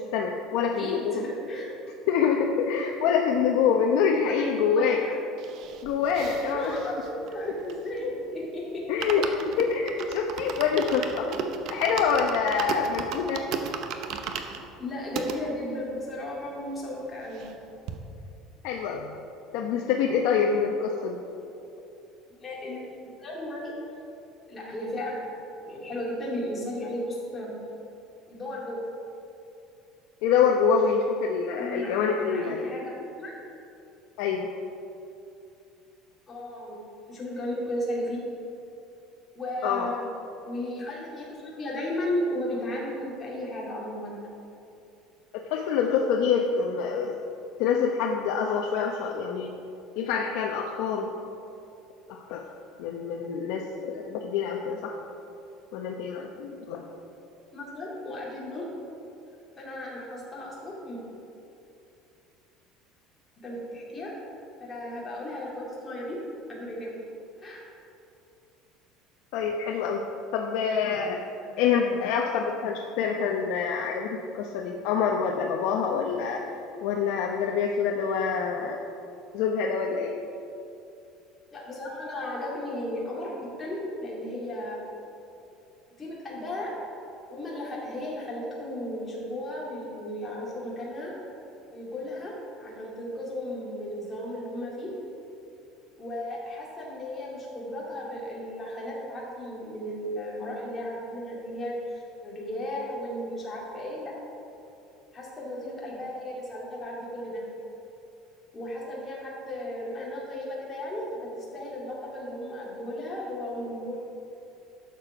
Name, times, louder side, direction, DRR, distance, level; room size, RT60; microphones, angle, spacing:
voice 1, 0.0-1.3 2.1-5.0 5.8-6.7 8.0-8.1 8.9-11.3 11.7-13.4 18.6-19.1 19.5-21.2 30.2-32.7 34.2-34.5 39.6-39.9 45.5-47.2 47.6-49.5 50.0-51.1 52.1-52.4 52.8-55.0 55.7-56.8 69.3-70.1 70.3-71.3 71.6-78.8 79.3-80.1, left 6 dB, 70° left, 0 dB, 0.8 m, -26 dB
voice 2, 0.6-1.7 4.2-5.1 6.5-8.8 14.8-17.5 22.4-22.8 23.2-23.7 24.5-27.5 28.3-28.8 31.6-33.3 36.3-36.7 37.1-38.2 39.3-40.1 40.4-44.1 57.5-58.7 59.6-61.0 63.4-64.1 64.6-66.2 66.5-67.0 67.4-67.6 81.5-84.8 86.0-86.7 87.3-91.1 91.7-94.9 96.0-104.1 105.1-107.4 108.5-114.0, left 1 dB, 15° left, -5 dB, 2.4 m, -35 dB
sound 1, 5.4-8.2 8.5-8.6 8.8-15.4 16.0-16.3 16.6-17.6 17.9-18.0, right 6 dB, 50° right, 0.7 m, -35 dB
12.0 x 6.9 x 4.9 m, 2.8 s
cardioid pair, 165°, 0 cm